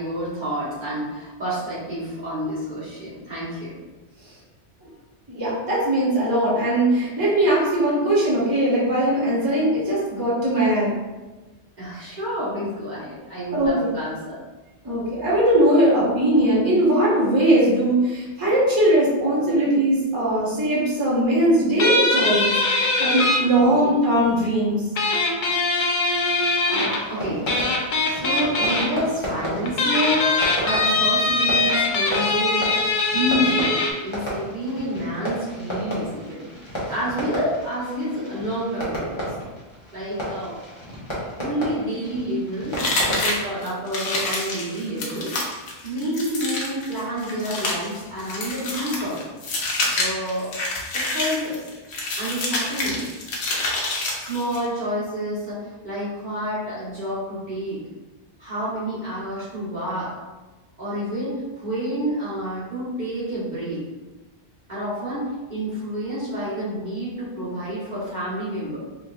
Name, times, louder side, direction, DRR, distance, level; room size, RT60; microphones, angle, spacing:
voice 1, 0.0-3.7 11.8-14.4 23.4-23.9 26.0-27.4 28.0-32.7 33.0-36.5 36.7-39.2 39.9-40.6 41.4-45.3 45.6-49.2 49.8-50.5 50.9-51.6 52.1-53.1 54.2-57.8 58.4-60.1 60.8-63.8 64.7-65.2 65.5-68.8, equal, 40° right, -10 dB, 1.2 m, -29 dB
voice 2, 5.3-11.0 11.9-12.1 13.5-13.9 14.8-24.8, right 1 dB, 20° right, -9 dB, 1.1 m, -20 dB
sound 1, 21.8-23.4 25.0-27.0 27.5-28.9 29.7-33.9, left 2 dB, 55° left, 0.6 m, -21 dB
Fireworks, 27.0-43.5, equal, 25° left, 1.1 m, -33 dB
sound 2, 42.7-54.7, left 2 dB, 70° left, 1.0 m, -27 dB
4.6 x 2.9 x 2.4 m, 1.2 s
omnidirectional pair, 1.2 m